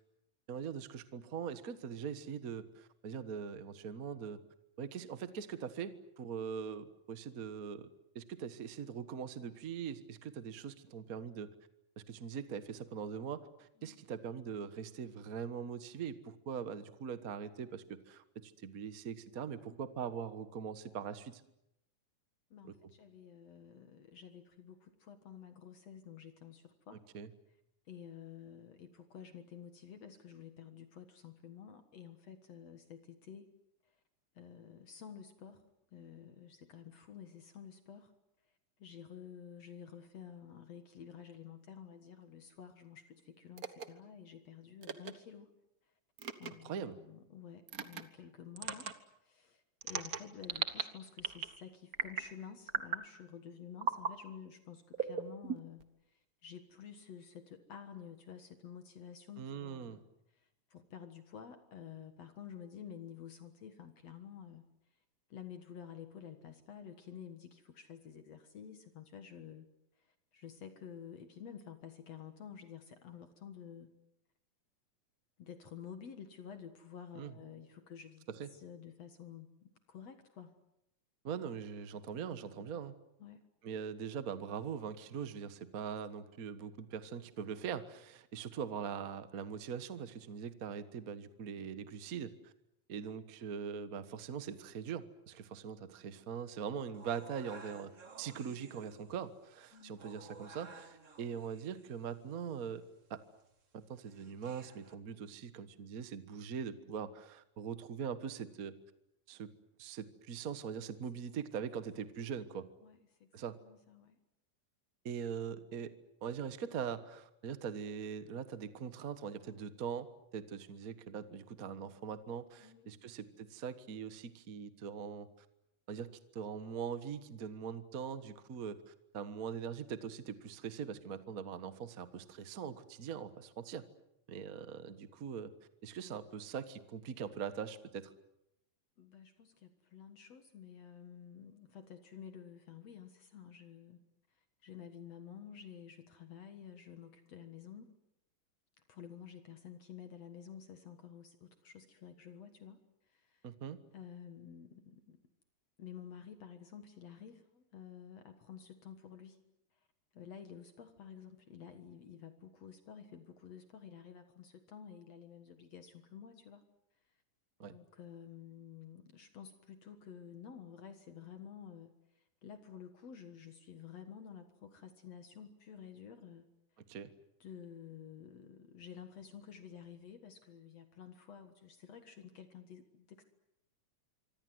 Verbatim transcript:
Et on va dire de ce que je comprends, est-ce que tu as déjà essayé de on va dire de éventuellement de ouais, qu'est-ce en fait, qu'est-ce que tu as fait pour, heu, pour essayer de est-ce que tu as essa essayé de recommencer depuis? Est est-ce que tu as des choses qui t'ont permis de parce que tu me disais que tu avais fait ça pendant deux mois. Qu'est-ce qui t'a permis de rester vraiment motivé et pourquoi, bah, du coup, là, tu as arrêté parce que, en fait, tu t'es blessé et cetera, mais pourquoi pas avoir recommencé par la suite, Bah, en pour le fait, coup? j'avais, heu, j'avais pris beaucoup de poids pendant ma grossesse, donc j'étais en surpoids OK, et heu et pourquoi je m'étais motivée? Parce que je voulais perdre du poids tout simplement et en fait, heu, cet été, heu, sans le sport, heu, c'est quand même fou, mais c'est sans le sport, j'ai re j'ai refait un rééquilibrage alimentaire, on va dire. Le soir, je mange plus de féculents et cetera et j'ai perdu, heu, vingt kilogrammes incroyable! en ouais, en quelques mois là. Et en fait, bah, du coup, je pense que c'est ça qui f comme je suis mince, voilà, je suis redevenue mince, en fait, je me je pense que clairement, heu, j'ai plus ce cette hargne, tu vois? Cette motivation pour, Mmh. heu, pour perdre du poids. Heu, par contre, je me dis: «Mais niveau santé, enfin, clairement, heu, là, mes douleurs à l'épaule, elles passent pas. Le kiné, il me dit qu'il faut que je fasse des exercices». Enfin, tu vois? Je je sais que et puis même, enfin, passer quarante ans, je veux dire, c'est important de d'être mobile, tu vois? De pouvoir, Mmh. heu, il faut que je Tout à vieillisse, fait. heu, de façon correcte, quoi. Ouais, non, mais j'ai j'entends bien, j'entends bien, hein. Ouais. Mais, heu, déjà, bah, bravo, vingt kilogrammes, je veux dire, c'est pas non plus, heu, beaucoup de personnes qui peuvent le faire et surtout avoir la la motivation parce que tu me disais que tu as arrêté, bah, du coup, les les glucides et donc, heu, bah, forcément, c'est très dur parce que forcément, tu as très faim. C'est vraiment une bataille envers, heu, psychologique envers ton corps, si on peut dire ça comme ça et on va dire que maintenant, heu, bah, maintenant, tu es devenue mince, mais ton but aussi, comme tu me disais, c'est de bouger, de pouvoir retrouver un peu cette, heu, ce cette puissance, on va dire, cette mobilité que tu avais quand tu étais plus jeune, quoi. Ouais, c'est C'est ça? exactement ça, ouais. Et heu et on va dire, est-ce que tu as on va dire, tu as des là, tu as des contraintes, on va dire peut-être de temps? Peut-être, tu me disais que là, du coup, tu as un enfant maintenant. Mmh. Est-ce que c'est peut-être ça qui aussi qui te rend on va dire, qui te rend moins envie, qui te donne moins de temps? Du coup, heu, tu as moins d'énergie? Peut-être aussi, tu es plus stressé parce que maintenant d'avoir un enfant, c'est un peu stressant au quotidien, on va pas se mentir. Mais heu, du coup, heu, est-ce que c'est un peu ça qui complique un peu la tâche peut-être? Bah, je pense qu'il y a plein de choses, mais hem, enfin, tu tu mets le enfin, oui, hein, c'est ça, hein, je j'ai ma vie de maman, j'ai je travaille, je m'occupe de la maison. Pour le moment, j'ai personne qui m'aide à la maison, ça, c'est encore auss autre chose qu'il faudrait que je vois, tu vois? Mmh mh. Hem, mais mon mari, par exemple, il arrive, heu, à prendre ce temps pour lui. Heu, là, il est au sport, par exemple. Il a il il va beaucoup au sport, il fait beaucoup de sport, il arrive à prendre ce temps et il a les mêmes obligations que moi, tu vois? Ouais. Donc, hem, je pense plutôt que non, en vrai, c'est vraiment, heu, là, pour le coup, je je suis vraiment dans la procrastination pure et dure, heu, OK. de j'ai l'impression que je vais y arriver parce qu'il y a plein de fois où tu c'est vrai que je suis une quelqu'un d'ex d'ext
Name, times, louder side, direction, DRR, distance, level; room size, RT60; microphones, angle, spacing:
voice 1, 0.5-4.4 4.8-7.9 8.1-11.5 12.1-21.4 22.6-22.9 27.1-27.3 46.6-46.9 59.4-60.0 77.1-77.3 78.4-78.5 81.2-82.9 83.6-92.5 92.9-102.8 103.1-103.2 103.7-108.7 109.3-109.5 109.8-112.7 113.3-113.6 115.0-115.9 116.2-125.3 125.9-133.8 134.3-135.5 135.8-138.1 153.4-153.8 167.6-167.8 176.9-177.1, right 7 dB, 60° right, 11 dB, 0.9 m, -42 dB
voice 2, 22.5-27.0 27.9-33.5 34.4-35.6 35.9-38.1 38.8-45.5 46.4-48.9 49.2-60.0 60.3-64.6 65.3-69.7 70.0-70.1 70.3-73.9 75.4-80.5 82.1-82.8 83.2-83.4 93.0-93.2 99.7-100.0 112.8-113.3 113.6-114.2 115.7-115.8 122.6-123.1 139.0-144.0 144.6-147.9 148.9-153.5 153.9-155.2 155.8-159.4 160.1-166.6 167.6-176.5 177.4-183.2, left 8 dB, 55° left, 8 dB, 2.5 m, -51 dB
sound 1, 43.6-43.9 44.8-45.1 46.2-46.5 47.7-48.0 48.6-48.9 49.8-50.8 51.2-51.6 51.9-52.3 52.7-53.1 53.8-54.1 54.9-55.8, right 6 dB, 90° right, 0.7 m, -37 dB
sound 2, 96.9-104.9, right 4 dB, 35° right, 1.3 m, -56 dB
26.5 x 24.5 x 7.9 m, 0.82 s
omnidirectional pair, 3.8 m